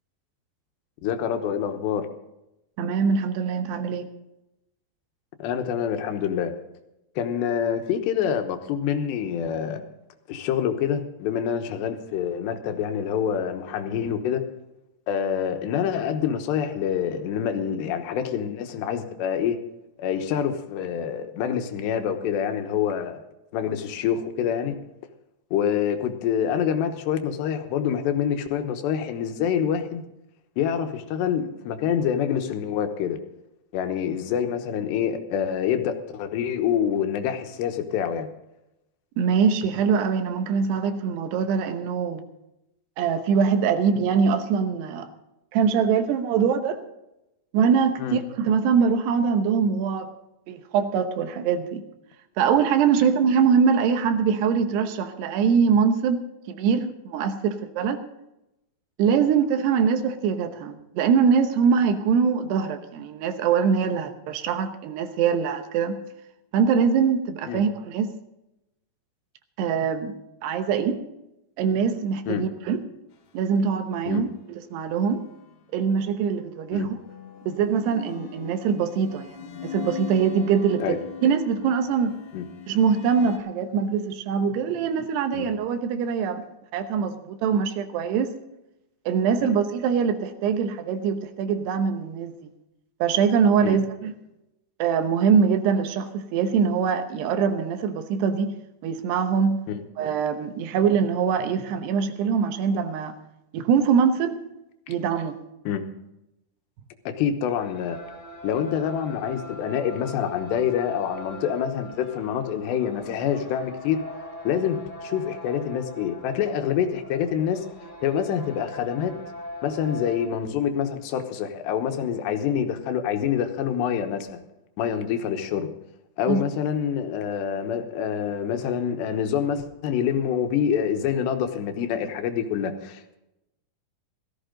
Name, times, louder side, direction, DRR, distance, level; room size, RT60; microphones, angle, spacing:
voice 1, 1.0-2.1 5.4-6.5 7.2-9.8 10.3-14.4 15.1-19.6 20.0-23.2 23.5-24.8 25.5-30.0 30.6-33.2 33.7-38.3 48.0-48.2 53.0-53.1 67.5-67.6 72.3-72.4 74.1-74.2 76.7-76.9 80.8-81.0 82.3-82.4 85.3-85.5 89.4-89.6 93.6-93.8 99.7-99.8 105.7-105.8 107.1-108.0 108.4-114.0 114.4-117.7 118.0-119.1 119.6-124.4 124.8-125.7 126.2-133.2, left 8 dB, 90° left, 7 dB, 3.3 m, -26 dB
voice 2, 2.8-4.1 39.2-42.2 43.0-45.1 45.5-46.8 47.5-50.1 50.5-51.8 52.4-56.2 56.5-58.0 59.0-66.0 66.5-68.1 69.6-71.0 71.6-72.8 73.3-75.2 75.7-77.0 77.5-82.1 82.7-86.4 86.7-88.3 89.1-92.3 93.0-94.1 94.8-98.5 98.8-99.7 100.0-103.2 103.5-104.4 104.9-105.4 126.3-126.4, right 6 dB, 80° right, 8 dB, 3.1 m, -23 dB
sound 1, 75.0-76.0 76.8-83.4, left 8 dB, 60° left, 2.9 m, -40 dB
Tangier-call to prayer, 107.5-120.3, left 1 dB, 25° left, 1.0 m, -41 dB
16.5 x 14.0 x 3.9 m, 0.90 s
omnidirectional pair, 4.8 m